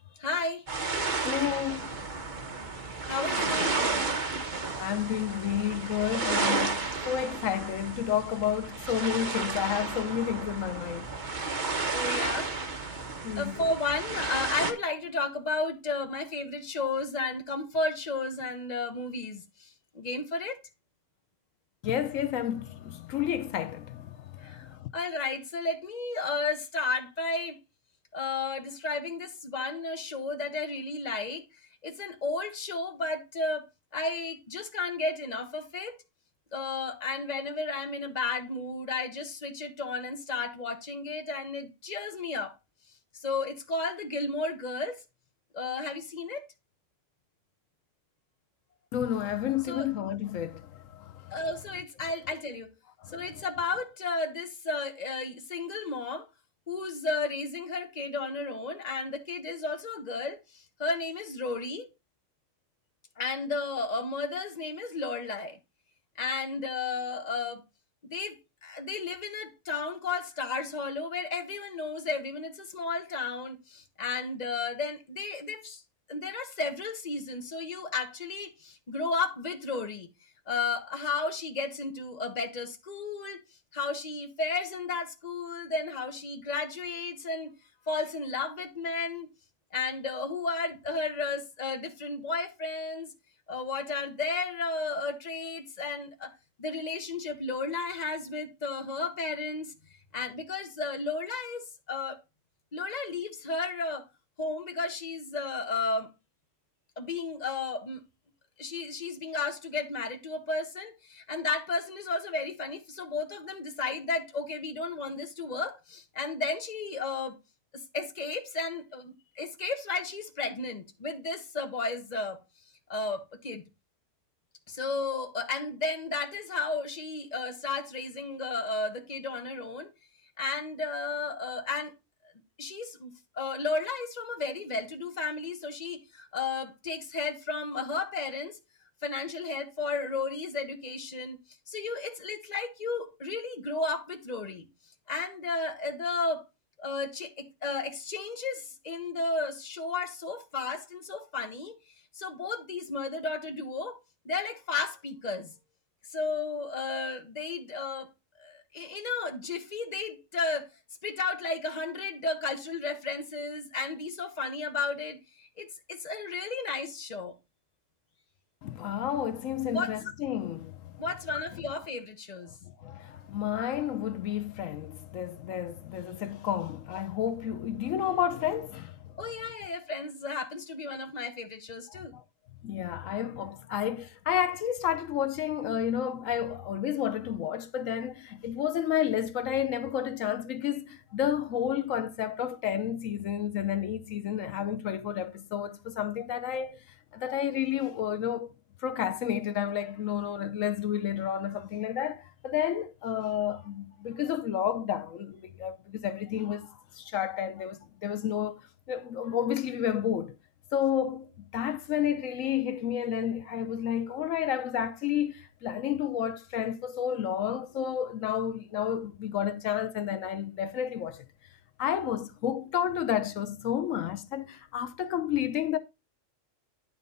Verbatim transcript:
Hi, So how are you doing today? I'm doing really good and so excited to talk about so many things. I have so many things in my mind. Oh, yeah. Uh, Hmm. for one, uh, I would like to talk about uh, my favorite shows and comfort shows and uh, movies. Game for it? Yes, yes, I'm truly excited. All right, so let me uh, start by uh, describing this one uh, show that I really like. It's an old show, but uh, I just can't get enough of it. Uh, and whenever I'm in a bad mood, I just switch it on and start watching it, and it cheers me up. So it's called The Gilmore Girls. Uh, have you seen it? No, no, I haven't So even heard of it. Uh, so it's I'll, I'll tell you. So it's about uh, this uh, uh, single mom who's uh, raising her kid on her own, and the kid is also a girl. Her name is Rory, and the uh, mother's name is Lorelai, and uh, uh, they they live in a town called Stars Hollow where everyone knows everyone. It's a small town, and uh, then they they've there are several seasons, so you actually grow up with Rory. Uh, how she gets into a better school, how she fares in that school, then how she graduates and falls in love with men, and uh, who are her uh, s- uh, different boyfriends, uh, what are their uh, uh, traits, and uh, the relationship Lorelai has with uh, her parents. And because uh, Lorelai is uh, Lola leaves her uh, home because she's uh, uh, being uh, m- she she's being asked to get married to a person, and that person is also very funny. So both of them decide that okay, we don't want this to work, and then she uh, es- escapes and uh, escapes while she's pregnant with this uh, boy's uh, uh, kid. So uh, and then that is how she uh, starts raising uh, uh, the kid on her own. And uh, uh, and she's uh, Lorna is from a very well-to-do family, so she uh, takes help from her parents, financial help for Rory's education. So you, it's it's like you really grow up with Rory, and uh, the uh, ch- uh, exchanges in the show are so fast and so funny. So both these mother-daughter duo, they're like fast speakers. So uh, they uh, in a jiffy they uh, spit out like a hundred uh, cultural references and be so funny about it. It's it's a really nice show. Wow, it seems what's interesting. what's one of your favorite shows? Mine would be Friends. There's there's there's a sitcom. I hope you do you know about Friends? Oh, yeah, yeah, yeah, Friends happens to be one of my favorite shows too. Yeah, I'm obs- I I actually started watching. Uh, you know, I always wanted to watch, but then it was in my list, but I never got a chance because the whole concept of ten seasons and then each season having twenty four episodes was something that I that I really uh, you know procrastinated. I'm like, no, no, let's do it later on or something like that. But then, uh, because of lockdown, be- uh, because everything was shut and there was there was no, obviously we were bored. So that's when it really hit me, and then I was like, all right, I was actually planning to watch Friends for so long, so now now we got a chance, and then I'll definitely watch it. I was hooked onto that show so much that after completing the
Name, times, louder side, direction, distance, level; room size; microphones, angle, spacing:
voice 1, 0.2-0.6 2.8-4.1 11.9-13.1 13.4-20.6 24.4-27.6 28.1-31.4 31.8-33.6 33.9-36.0 36.5-42.5 43.1-45.0 45.5-46.4 49.7-49.9 51.3-52.7 53.1-56.3 56.7-61.9 63.2-65.6 66.2-67.6 68.0-75.8 76.1-80.1 80.5-83.4 83.7-87.5 87.9-89.3 89.7-93.1 93.5-96.3 96.6-99.7 100.1-102.2 102.7-104.1 104.4-106.1 107.0-108.0 108.6-117.4 117.9-122.4 122.9-123.6 124.7-129.9 130.4-131.9 132.6-138.6 139.0-141.4 141.7-144.7 145.1-146.4 146.8-151.8 152.1-154.0 154.2-155.5 156.1-158.1 158.4-160.7 161.0-167.3 169.7-169.9 171.0-172.5 179.2-182.1, left 3 dB, 35° left, 1.2 m, -33 dB
sound 1, 0.7-14.7, right 3 dB, 40° right, 1.1 m, -32 dB
voice 2, 1.1-1.9 4.8-11.3 13.2-13.5 21.8-24.9 48.9-51.4 53.0-53.4 168.6-171.0 172.6-179.2 181.9-182.2 182.6-196.8 197.1-198.5 198.8-208.6 208.9-210.3 210.7-221.2 221.8-225.8, left 10 dB, 85° left, 1.1 m, -31 dB
9.9 x 3.9 x 5.4 m
omnidirectional pair, 1.3 m